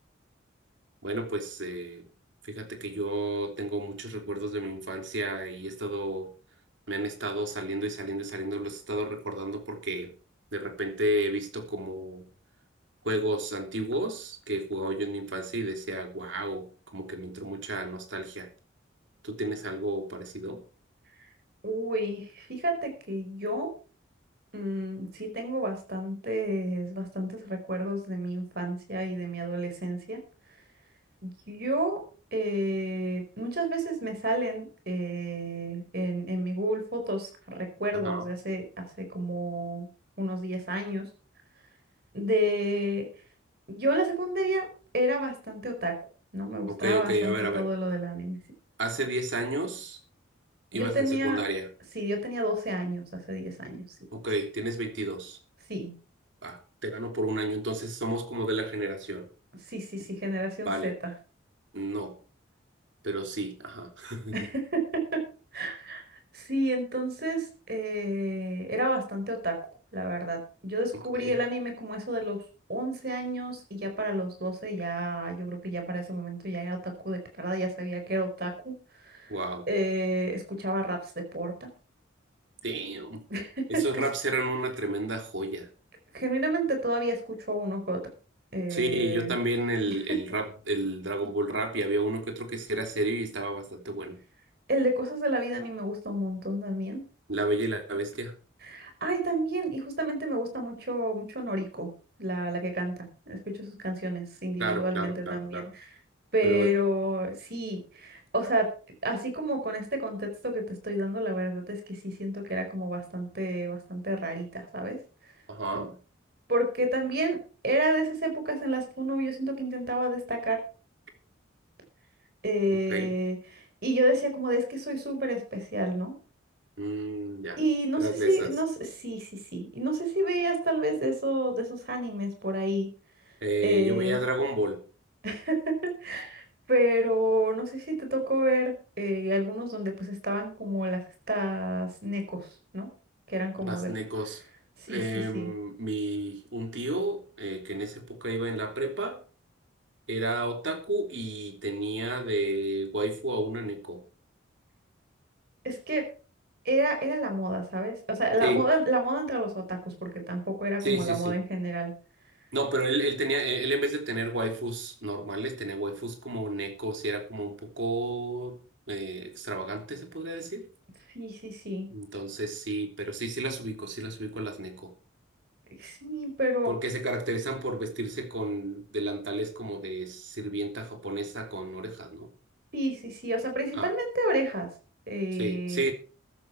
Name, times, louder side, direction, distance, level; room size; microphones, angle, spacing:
voice 1, 1.0-2.0 2.4-6.3 6.9-10.1 10.5-12.2 13.0-18.5 19.2-20.6 38.0-38.2 46.7-47.7 48.8-50.0 50.7-51.7 54.1-55.4 56.4-59.3 60.6-60.9 61.7-62.1 63.0-64.3 71.1-71.4 79.3-79.7 82.6-83.2 83.7-85.7 88.7-94.2 97.3-98.3 104.6-105.7 106.4-106.7 115.5-116.0 122.9-123.1 126.8-127.6 128.0-128.5 133.4-134.8 143.6-144.4 144.9-149.2 150.1-154.0 158.4-158.6 160.8-161.4 162.5-168.6 168.9-170.6 171.9-174.9 176.7-182.3 183.7-183.9 185.4-185.9, right 1 dB, 70° right, 3.2 m, -31 dB
voice 2, 21.6-23.7 24.5-30.2 31.2-32.0 32.3-39.9 40.2-41.1 42.1-43.1 43.7-44.7 44.9-45.9 46.3-48.4 50.7-51.4 51.9-53.8 55.7-55.9 59.7-61.1 64.3-65.2 65.5-66.1 66.3-69.6 69.9-72.4 72.7-78.7 79.0-79.3 79.7-81.7 83.3-84.0 86.1-88.0 88.5-89.3 89.8-90.0 94.7-97.0 98.6-101.9 102.2-103.0 103.3-105.9 106.3-108.7 109.0-115.0 115.7-115.9 116.5-117.4 117.6-120.6 122.4-126.1 127.6-132.9 133.6-134.2 135.2-141.0 141.3-142.5 142.7-142.9 143.3-143.9 144.8-145.0 145.3-145.5 155.6-156.0 156.6-161.9 171.1-171.9 175.8-176.7 182.7-184.7 185.1-185.9, right 1 dB, 50° right, 4.6 m, -30 dB
14.5 x 11.0 x 4.6 m
head